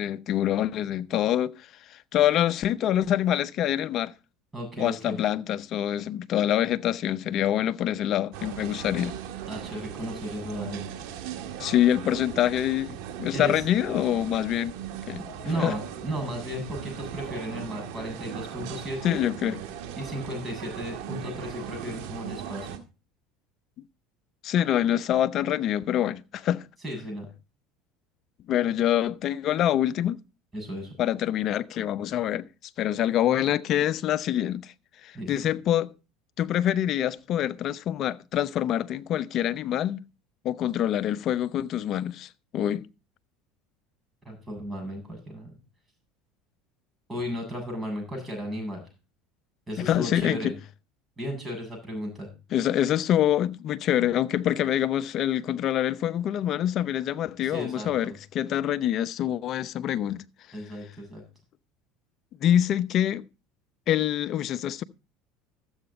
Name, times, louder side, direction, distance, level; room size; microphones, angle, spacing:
voice 1, 0.0-1.5 1.9-4.1 4.8-9.2 11.6-14.8 15.1-15.2 15.6-15.7 19.0-19.6 24.4-26.7 28.5-30.2 31.0-32.5 32.8-34.7 35.0-35.9 36.4-40.0 40.4-42.8 49.8-50.5 52.5-60.2 62.4-63.2 63.9-64.8, left 11 dB, 50° left, 0.7 m, -25 dB
voice 2, 4.5-5.2 9.5-10.9 13.3-13.6 15.4-19.2 19.9-22.8 26.8-27.3 30.5-30.9 35.1-35.5 44.2-45.5 47.1-48.8 49.7-50.5 51.2-52.3 57.4-58.1 60.5-61.2, equal, 15° right, 7.9 m, -35 dB
sound 1, 8.3-22.8, right 9 dB, 65° right, 1.8 m, -38 dB
13.0 x 8.0 x 4.2 m
hypercardioid pair, 85°, 0 cm